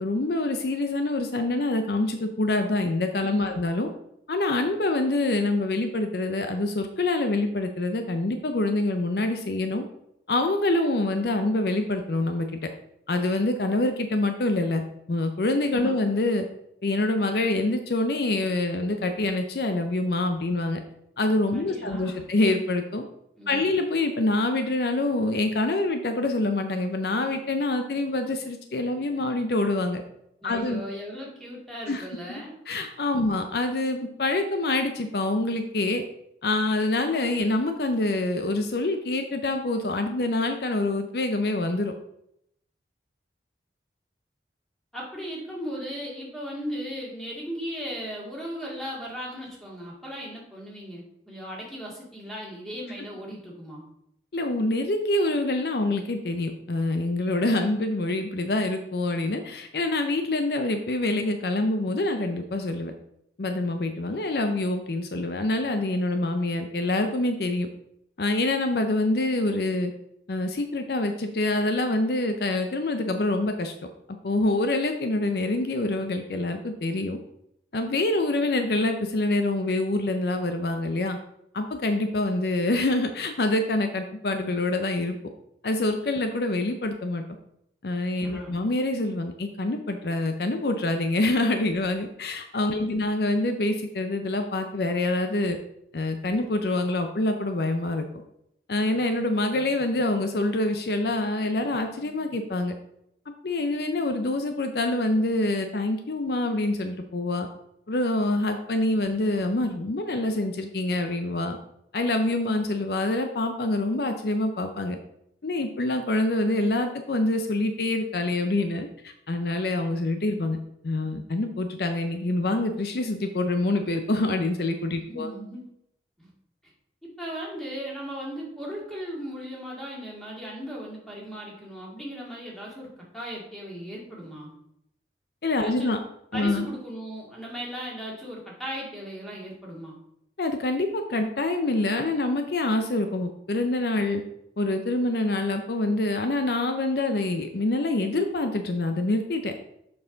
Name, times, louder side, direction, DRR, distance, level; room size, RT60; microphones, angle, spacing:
voice 1, 0.0-3.9 4.3-9.8 10.3-12.7 13.1-14.8 15.1-16.4 16.8-20.8 21.2-23.0 23.5-30.0 30.4-30.8 31.9-32.4 32.7-36.0 36.4-41.9 54.3-62.9 63.4-67.7 68.2-69.9 70.3-73.7 74.2-77.2 77.7-81.2 81.5-85.2 85.6-87.2 87.8-95.6 95.9-98.1 98.7-102.7 103.4-107.5 107.9-111.6 111.9-115.0 115.4-120.6 120.8-125.4 135.4-136.0 136.3-136.7 140.4-144.2 144.6-149.5, left 2 dB, 55° left, 6 dB, 0.6 m, -26 dB
voice 2, 3.2-3.5 15.7-15.9 21.5-22.3 23.4-23.6 30.4-32.5 33.1-33.3 44.9-53.8 88.2-88.6 92.7-93.0 124.9-125.7 126.2-126.3 126.6-126.7 127.2-134.5 135.6-136.0 136.3-140.0, equal, ahead, -4 dB, 2.0 m, -37 dB
6.9 x 5.5 x 3.9 m, 0.77 s
head